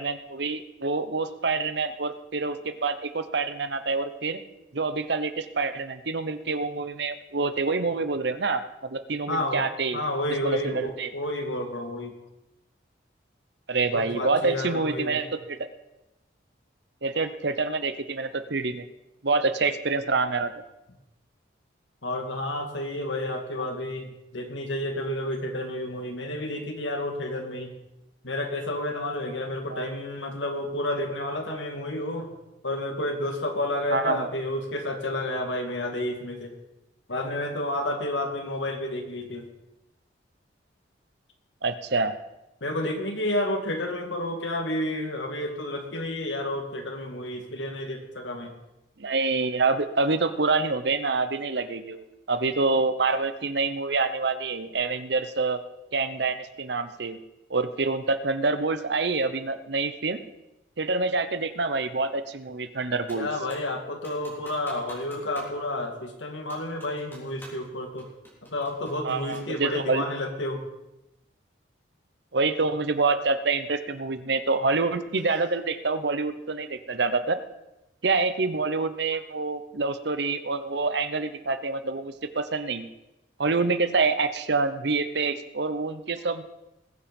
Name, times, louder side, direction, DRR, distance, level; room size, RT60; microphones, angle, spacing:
voice 1, 0.0-4.4 4.7-10.0 10.4-11.1 13.7-15.7 17.0-18.8 19.2-20.5 29.7-29.8 33.9-34.3 41.6-42.1 49.0-55.6 55.9-57.2 57.5-60.2 60.8-63.3 69.0-70.1 72.3-77.4 78.0-82.9 83.4-86.4, right 3 dB, 65° right, 11 dB, 0.9 m, -27 dB
voice 2, 9.3-9.6 9.9-12.1 13.9-15.2 22.0-27.7 28.2-32.3 32.6-36.5 37.1-39.4 42.6-48.5 63.1-68.1 68.5-70.6, left 1 dB, 80° left, 3 dB, 2.2 m, -30 dB
Computer keyboard, 63.1-63.7 64.0-65.6 65.8-65.9 66.5-67.7 68.0-69.6, equal, 10° left, 3.6 m, -48 dB
20.5 x 7.6 x 5.4 m, 0.94 s
head